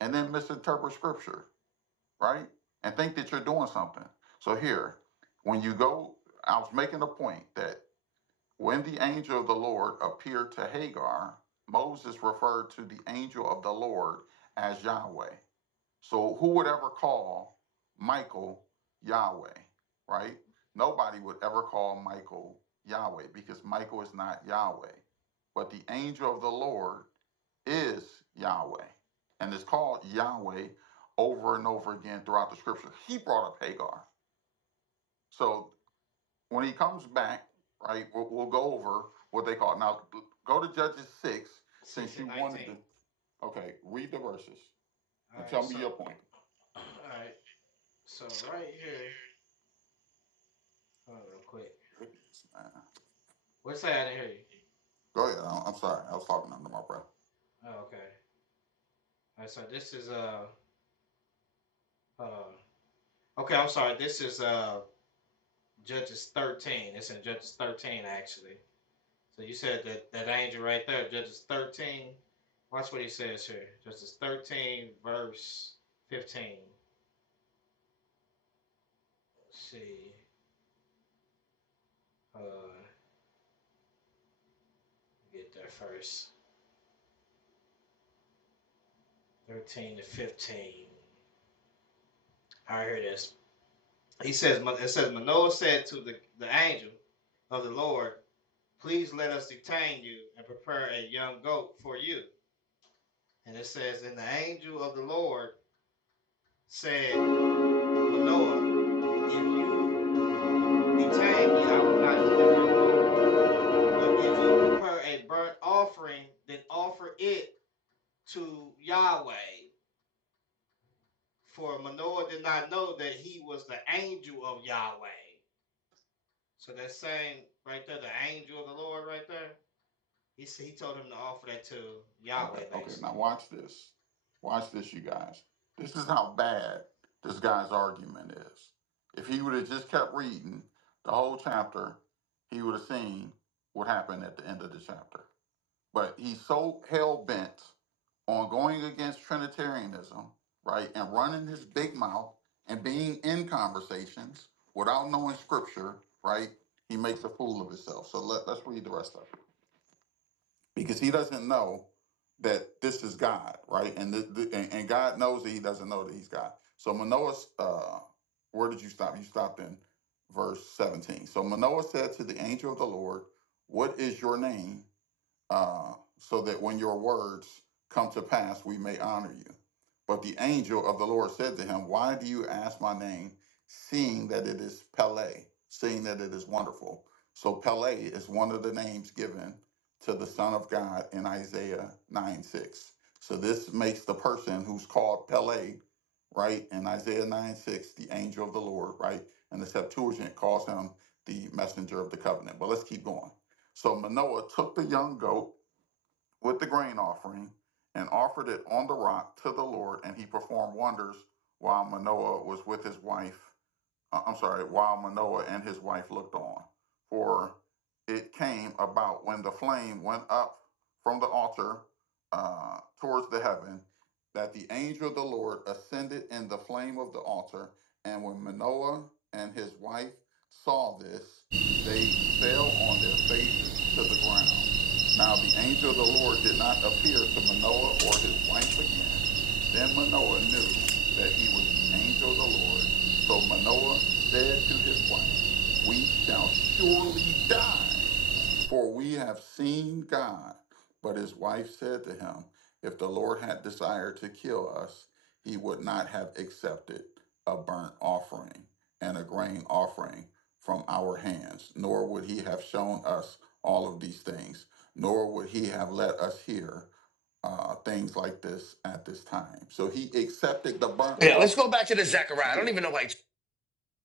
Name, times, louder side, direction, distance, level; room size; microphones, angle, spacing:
voice 1, 0.0-1.4 2.2-2.5 2.8-4.1 4.4-4.9 5.4-6.1 6.4-7.7 8.6-11.3 11.7-14.2 14.6-15.4 16.0-17.5 18.0-18.5 19.0-19.5 20.1-20.4 20.7-22.5 22.9-24.9 25.6-27.0 27.7-28.9 29.4-30.7 31.0-34.0 35.3-35.6 36.5-37.4 37.8-39.0 39.3-41.6 41.9-42.8 43.4-44.6 45.4-46.2 47.1-47.2 48.3-48.5 48.8-49.3 52.0-52.1 52.5-52.7 55.1-57.0 132.4-133.9 134.4-135.3 135.8-136.8 137.2-138.7 139.1-140.6 141.0-141.9 142.5-143.3 143.7-145.2 145.9-147.7 148.3-150.3 150.7-152.3 152.7-154.5 154.7-155.9 156.2-156.5 156.9-159.2 160.8-161.8 162.4-166.5 166.8-168.0 168.5-169.8 170.3-173.2 173.7-174.8 175.5-176.0 176.2-177.6 177.9-179.5 180.1-183.3 183.7-185.4 185.7-187.0 187.4-189.5 190.0-192.9 193.2-195.8 196.3-199.2 199.5-200.9 201.3-203.3 203.8-205.5 206.4-207.5 207.9-211.2 211.6-213.5 214.1-216.6 217.1-217.5 218.1-220.5 221.0-221.8 222.3-223.8 224.3-227.7 228.0-229.1 229.3-230.1 230.5-231.4 231.8-234.6 235.1-239.2 239.7-240.8 241.2-242.9 243.2-245.4 245.8-248.1 248.7-250.5 251.0-252.4 252.8-255.0 255.4-257.0 257.5-258.6 259.0-260.2 260.6-263.4 263.6-264.6 265.0-266.8 267.4-271.5 272.5-272.7, right 11 dB, 80° right, 1.1 m, -32 dB
voice 2, 41.8-42.7 45.3-45.9 46.7-47.3 48.1-49.1 51.1-51.7 53.6-54.4 57.6-58.1 59.4-60.5 62.2-62.6 63.4-64.8 65.9-68.6 69.4-72.1 72.7-75.7 76.1-76.7 79.5-80.1 82.3-82.9 85.3-86.3 89.5-91.0 92.7-93.3 94.2-96.9 97.5-98.1 98.8-100.3 100.7-102.2 103.5-105.5 106.7-107.2 108.1-108.7 109.3-110.0 111.0-113.2 113.9-117.4 118.3-119.7 121.5-125.3 126.7-129.5 130.4-133.0, left 3 dB, 80° left, 3.7 m, -34 dB
sound 1, 107.1-114.8, left 3 dB, 25° left, 1.0 m, -24 dB
sound 2, 231.5-248.7, right 7 dB, 50° right, 1.4 m, -27 dB
voice 3, 271.2-273.1, equal, 5° right, 0.9 m, -24 dB
9.2 x 7.5 x 2.3 m
cardioid pair, 100°, 18 cm